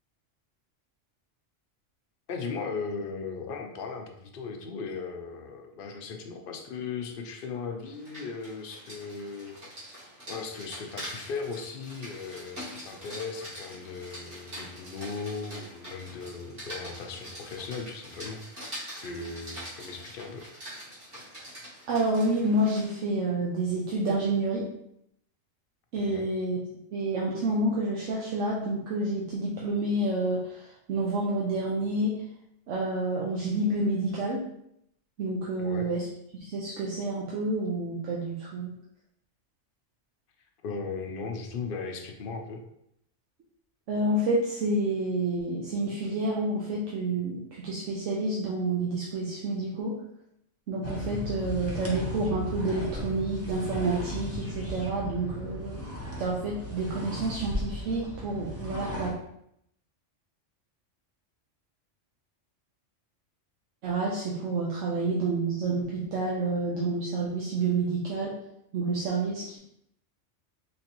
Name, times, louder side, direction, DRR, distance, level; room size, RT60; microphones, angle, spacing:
voice 1, 2.3-9.6 10.3-18.4 18.9-20.5 26.0-26.3 35.6-35.9 40.6-42.6, left 4 dB, 55° left, 4 dB, 0.7 m, -37 dB
Rain, 7.9-23.0, equal, 50° right, 1.8 m, -44 dB
voice 2, 21.9-24.7 25.9-26.6 26.9-30.6 30.9-32.1 32.7-34.4 35.2-36.1 36.4-38.7 43.9-49.9 50.7-55.8 56.2-59.1 63.8-68.3 68.7-69.6, right 2 dB, 80° right, -4 dB, 1.0 m, -29 dB
sound 1, 50.8-59.1, left 1 dB, 15° right, 0.6 m, -36 dB
4.2 x 3.2 x 2.9 m, 0.75 s
omnidirectional pair, 1.3 m